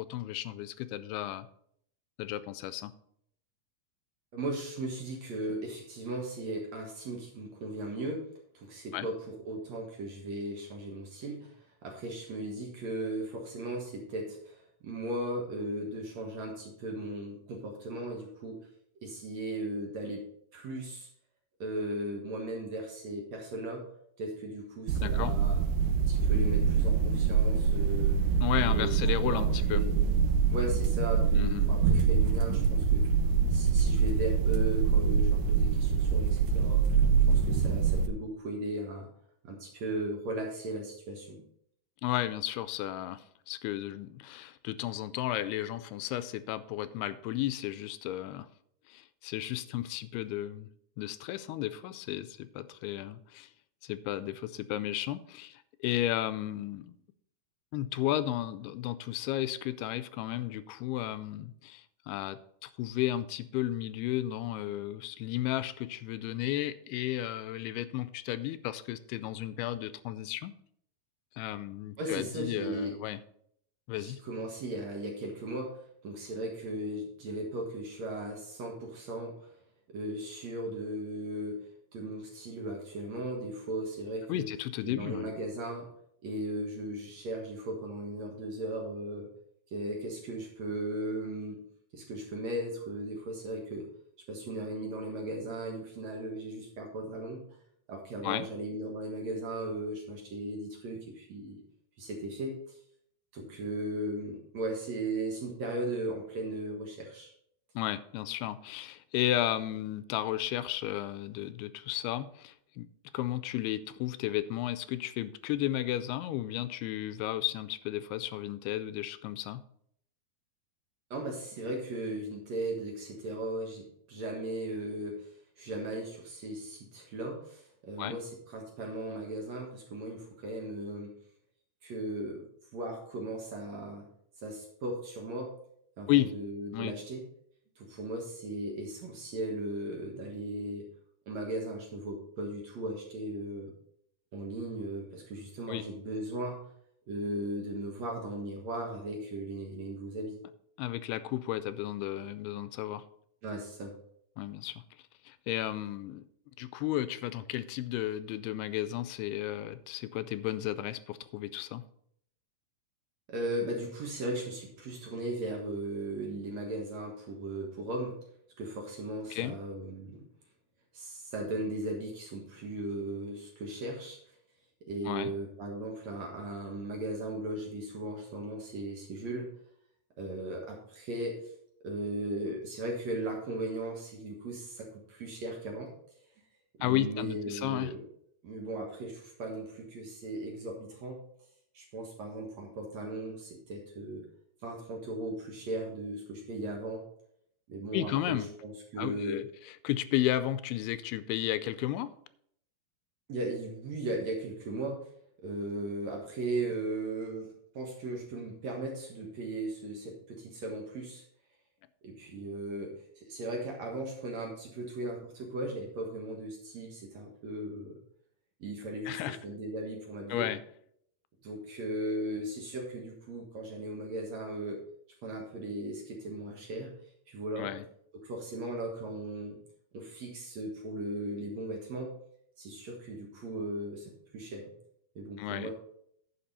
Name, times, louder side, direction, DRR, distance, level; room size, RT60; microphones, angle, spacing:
voice 1, 0.0-1.5 2.2-2.9 8.9-9.1 25.0-25.3 28.4-29.8 31.4-31.7 42.0-48.5 48.9-50.7 51.0-53.5 53.8-56.9 57.7-70.5 71.4-73.2 73.9-74.2 84.3-85.3 98.2-98.5 107.8-112.9 113.1-119.6 128.0-128.2 136.1-136.3 136.7-136.9 145.7-145.8 150.8-153.1 154.4-154.8 155.3-156.2 156.6-161.8 169.3-169.6 175.1-175.3 186.8-187.9 197.9-198.5 199.0-202.1 219.1-219.4 220.3-220.6 227.6-227.8 235.4-235.7, left 13 dB, 85° left, 14 dB, 2.6 m, -33 dB
voice 2, 4.3-8.3 8.5-11.5 11.8-18.7 19.0-20.2 20.5-21.1 21.6-23.8 24.2-25.6 26.1-28.2 28.6-29.0 29.2-29.9 30.5-33.0 33.5-36.8 37.3-39.1 39.4-41.4 72.0-73.0 74.0-79.5 79.9-84.5 84.8-85.9 86.2-89.3 89.7-91.6 91.9-93.9 94.3-97.4 97.9-101.6 102.0-102.8 103.3-107.3 121.1-125.3 125.6-131.1 131.8-132.5 132.7-134.1 134.4-135.5 136.0-137.2 137.8-140.8 141.3-143.7 144.3-146.6 147.1-150.4 153.4-153.9 163.3-168.1 168.6-170.2 170.9-174.2 174.9-179.5 180.2-181.4 181.8-185.9 186.8-188.0 188.4-191.2 191.7-194.2 194.6-197.0 197.7-199.4 203.3-205.1 205.4-211.2 212.0-218.0 218.6-220.5 221.4-224.8 225.2-226.9 227.3-227.7 228.2-229.6 229.9-232.1 232.6-234.7 235.2-235.7, right 1 dB, 55° right, 0 dB, 2.2 m, -37 dB
sound 1, 24.9-38.1, right 6 dB, 90° right, 2.7 m, -25 dB
10.5 x 5.3 x 5.4 m, 0.68 s
omnidirectional pair, 4.5 m